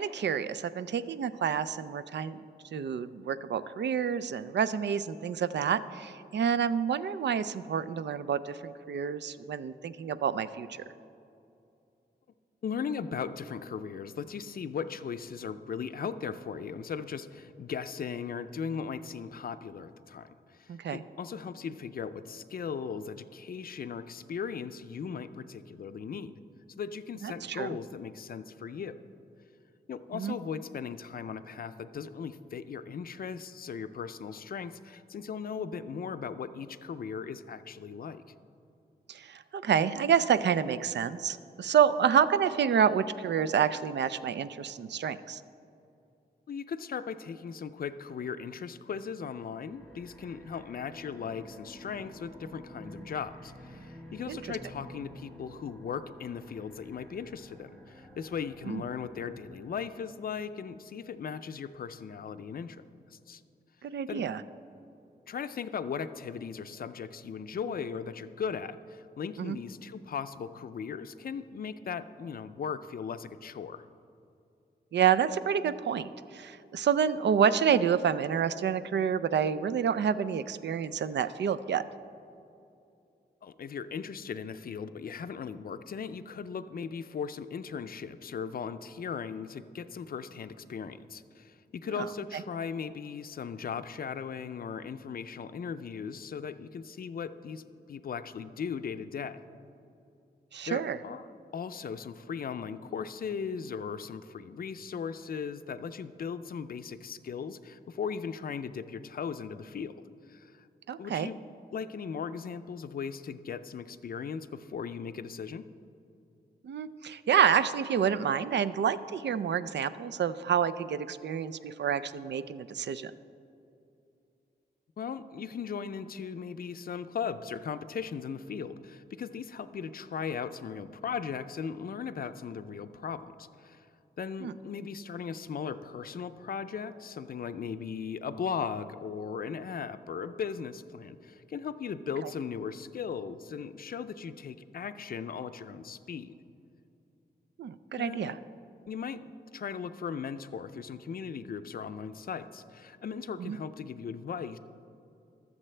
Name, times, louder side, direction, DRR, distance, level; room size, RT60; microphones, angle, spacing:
voice 1, 0.0-2.4 2.7-10.8 20.7-21.0 27.2-27.8 30.1-30.3 39.1-45.4 54.3-54.6 58.7-58.8 63.8-64.4 69.4-69.6 74.9-81.8 91.9-92.1 92.3-92.4 100.5-101.0 110.9-111.3 116.6-123.1 134.4-134.5 147.6-148.4 153.4-153.6, right 8 dB, 85° right, 13 dB, 0.4 m, -28 dB
voice 2, 12.6-26.4 26.7-28.9 29.9-38.2 46.5-62.8 63.1-63.4 64.1-64.2 65.3-73.8 83.4-97.6 97.9-99.4 100.7-101.3 101.5-109.9 110.3-110.7 111.0-111.4 111.7-115.7 125.0-133.9 134.2-146.3 148.0-148.4 148.9-149.2 149.5-154.6, left 6 dB, 55° left, 12 dB, 0.4 m, -38 dB
sound 1, 49.6-60.2, equal, ahead, 1.4 m, -50 dB
20.5 x 7.2 x 3.3 m, 2.6 s
wide cardioid pair, 165°, 18 cm